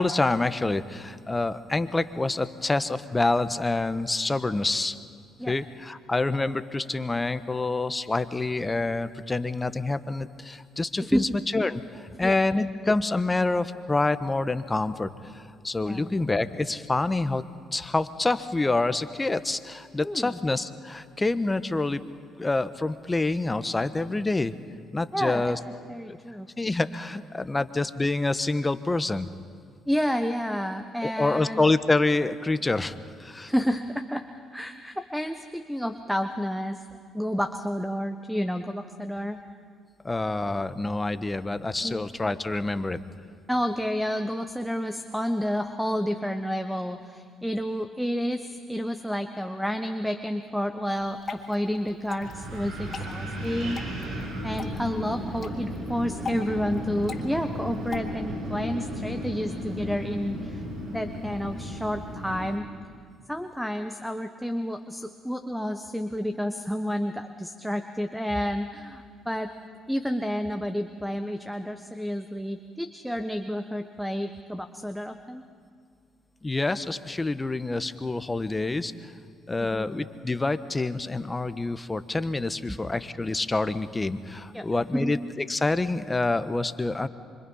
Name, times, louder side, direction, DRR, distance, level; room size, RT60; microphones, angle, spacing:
voice 1, 0.0-5.0 5.5-17.4 17.7-22.0 22.4-24.5 24.9-25.6 26.1-26.2 26.6-29.3 31.0-32.9 33.2-33.5 40.0-43.0 76.4-78.9 79.5-87.1, left 2 dB, 20° left, 12 dB, 1.3 m, -27 dB
voice 2, 15.8-16.2 20.0-20.4 25.1-25.6 25.9-26.5 29.9-31.7 33.4-34.2 34.5-36.8 37.1-39.4 41.8-42.2 43.5-53.8 54.4-60.6 60.9-62.6 63.3-69.5 69.9-75.5 79.6-79.9 82.7-82.8 84.5-85.1, equal, ahead, 8 dB, 1.3 m, -30 dB
Water / Drip, 51.0-58.0, left 5 dB, 45° left, 3.1 m, -41 dB
Wind, 52.2-62.5, equal, 70° right, 6.9 m, -34 dB
25.0 x 25.0 x 5.7 m, 2.1 s
hypercardioid pair, 55°, 0 cm